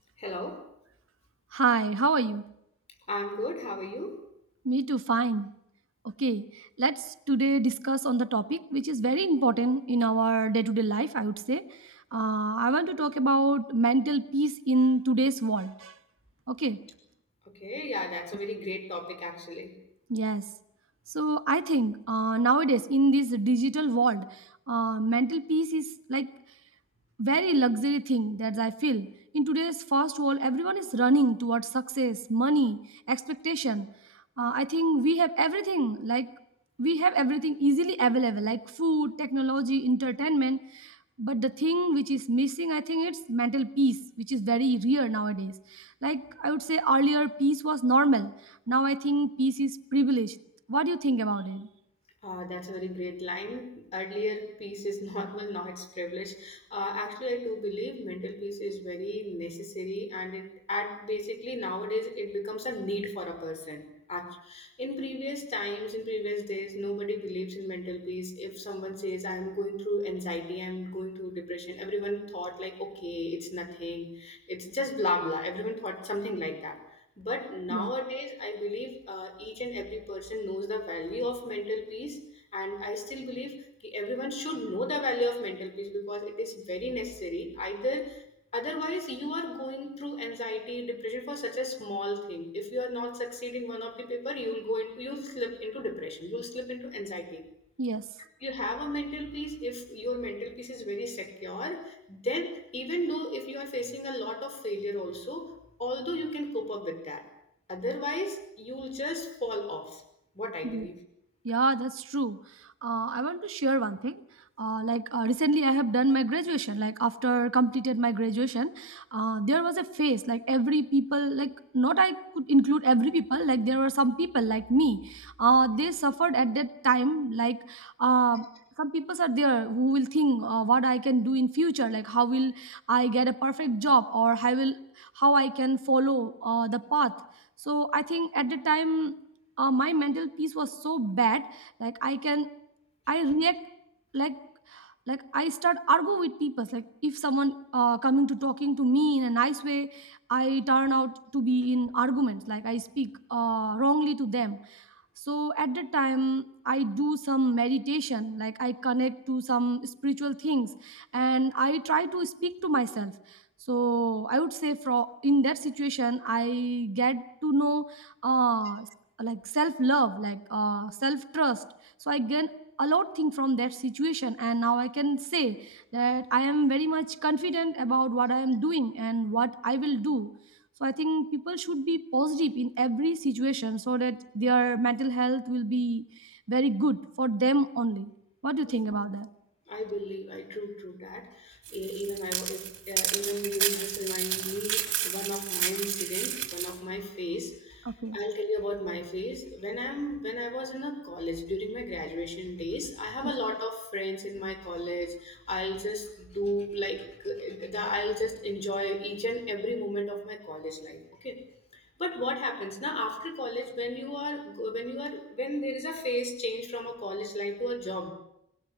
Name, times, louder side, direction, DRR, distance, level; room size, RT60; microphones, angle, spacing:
voice 1, 0.2-0.6 3.1-4.2 17.5-19.7 52.2-76.8 77.2-82.2 82.5-88.2 88.5-97.4 98.4-105.5 105.8-107.2 107.7-110.0 110.3-111.0 188.6-188.8 189.7-211.4 211.7-218.1, left 1 dB, 30° left, 8 dB, 5.5 m, -34 dB
voice 2, 1.5-2.4 4.6-5.5 6.2-15.9 16.5-16.8 20.1-20.4 21.1-26.3 27.2-29.1 29.3-32.8 33.1-33.9 34.4-36.3 36.8-48.3 48.7-50.3 50.7-51.7 77.7-77.9 97.8-98.0 110.6-110.9 111.4-112.4 112.8-114.2 114.6-128.4 128.8-137.1 137.7-139.1 139.6-142.5 143.1-143.6 144.1-144.4 144.7-154.8 155.3-163.1 163.7-168.9 169.2-171.6 172.1-172.5 172.8-180.3 180.8-188.1 188.4-189.3 197.8-198.2 203.2-203.3, right 3 dB, 90° right, 11 dB, 1.3 m, -26 dB
sound 1, 191.7-196.7, right 12 dB, 70° right, 4.6 m, -31 dB
26.5 x 20.0 x 8.8 m, 0.78 s
head